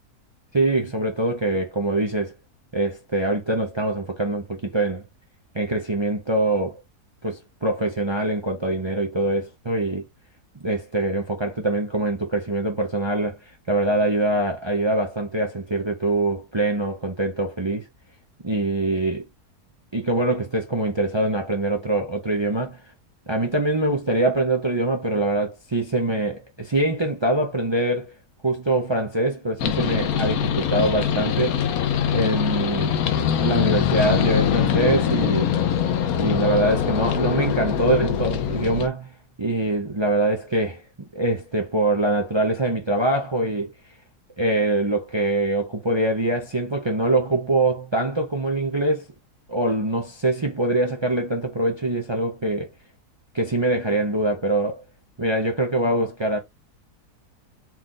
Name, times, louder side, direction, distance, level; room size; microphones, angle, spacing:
voice 1, 0.5-2.3 2.7-5.0 5.5-6.8 7.2-10.0 10.6-13.4 13.7-17.8 18.4-19.3 19.9-22.8 23.3-28.1 28.4-31.7 32.1-33.0 33.4-35.5 36.2-39.1 39.4-40.8 41.1-43.7 44.4-49.1 49.5-52.7 53.3-54.8 55.2-56.4, right 2 dB, 45° right, 0.3 m, -23 dB
sound 1, 29.6-38.9, left 8 dB, 70° left, 1.1 m, -23 dB
4.4 x 2.5 x 3.7 m
omnidirectional pair, 1.7 m